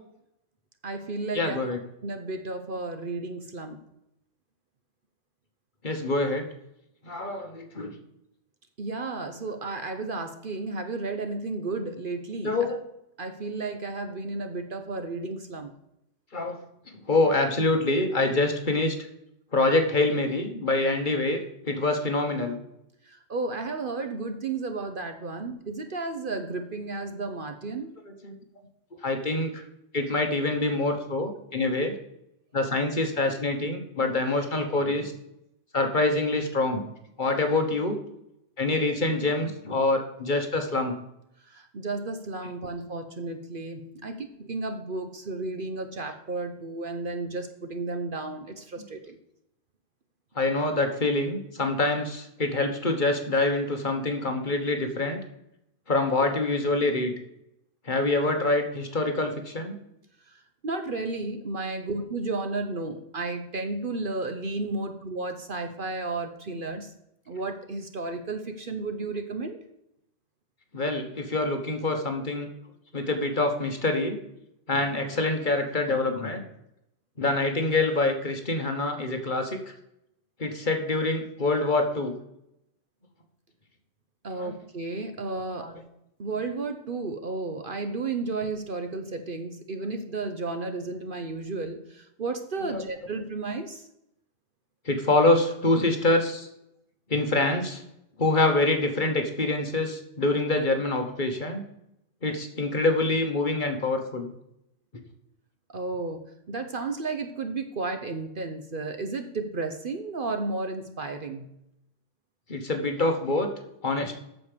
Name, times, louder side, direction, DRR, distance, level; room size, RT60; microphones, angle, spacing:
voice 1, 0.8-1.6 2.0-3.8 8.8-12.5 13.2-15.7 23.0-27.9 41.5-49.2 60.3-60.4 60.6-66.9 67.3-69.6 84.2-85.7 86.2-93.9 105.7-111.5, right 3 dB, 50° right, 7 dB, 1.0 m, -33 dB
voice 2, 1.3-1.8 5.8-6.5 7.0-7.9 12.4-12.8 16.3-18.9 19.5-21.4 21.6-22.6 28.2-28.4 29.0-29.6 29.9-31.9 32.5-35.1 35.7-36.8 37.2-38.0 38.6-41.0 48.8-48.9 50.3-55.2 55.9-57.1 57.8-59.8 70.7-72.5 72.9-74.2 74.7-76.4 77.2-79.6 80.4-82.2 84.4-84.6 85.6-85.8 92.7-92.8 94.8-96.5 97.1-97.8 98.2-101.6 102.2-104.3 112.5-113.5 113.8-114.2, left 2 dB, 40° left, 5 dB, 1.4 m, -25 dB
8.4 x 6.7 x 6.8 m, 0.80 s
omnidirectional pair, 1.3 m